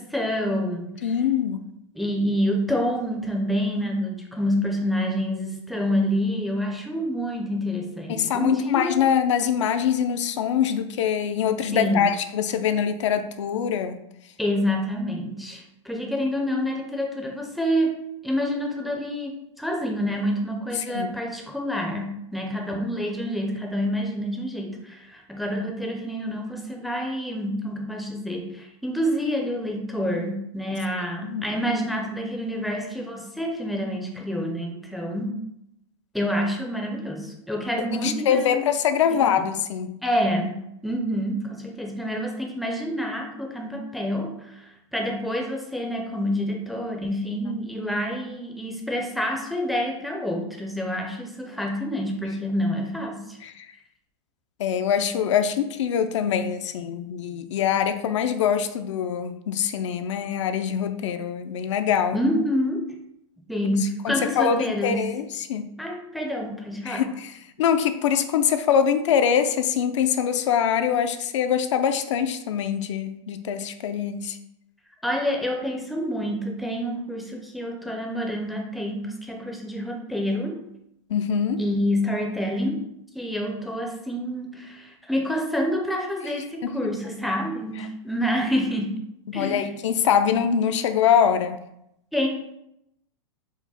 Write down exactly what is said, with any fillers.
Sim. E, e o tom também, né, do- de como os personagens estão ali, eu acho muito interessante. Pensar Um muito dia, mais na- nas imagens e nos sons do que em outros detalhes sim, que você vê na literatura. exatamente. Porque querendo ou não, na literatura você imagina tudo ali sozinho, né? É muito uma coisa Sim. particular, né? Cada um lê de um jeito, cada um imagina de um jeito. Agora, o roteiro, querendo ou não, você vai, como que eu posso dizer? Induzir ali o leitor, né? A, a imaginar todo aquele universo que você primeiramente criou, né? Então. Eu acho maravilhoso. Eu quero Você tem que muito escrever para ser gravado, rever. assim. É, uhum, com certeza. Primeiro você tem que imaginar, colocar no papel, para depois você, né, como diretor, enfim, ir lá e, e expressar a sua ideia para outros. Eu acho isso fascinante, porque não é fácil. É, eu acho, eu acho incrível também, assim. E, e a área que eu mais gosto do, do cinema é a área de roteiro. É bem legal. Uhum, sim. Quando você Quantos falou do roteiros? interesse. Ai, perdão, pode falar. Não, que por isso, quando você falou do interesse, assim, pensando a sua área, eu acho que você ia gostar bastante também de, de ter essa experiência. Olha, eu penso muito. Tem um curso que eu tô namorando há tempos, que é curso de roteiro Uhum. e storytelling, que eu tô assim me coçando para fazer esse curso, sabe? Mas Olha aí, quem sabe não, não chegou a hora. quem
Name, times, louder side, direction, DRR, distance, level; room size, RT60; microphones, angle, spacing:
voice 1, 0.0-0.9 1.9-9.0 11.7-12.0 14.4-35.4 36.1-38.6 39.1-39.5 40.0-53.4 62.1-62.9 63.5-65.0 65.8-67.0 75.0-80.6 81.6-82.8 83.1-89.0 89.3-89.7 92.1-92.3, equal, ahead, 0 dB, 0.4 m, -27 dB
voice 2, 1.0-1.7 8.1-14.0 20.7-21.1 31.2-31.4 38.0-39.9 53.4-53.7 54.6-62.2 63.8-65.7 66.9-74.4 81.1-81.6 86.6-86.9 87.8-87.9 89.3-91.6, left 8 dB, 85° left, 9 dB, 0.4 m, -24 dB
4.7 x 2.1 x 4.0 m, 0.80 s
supercardioid pair, 150°, 15 cm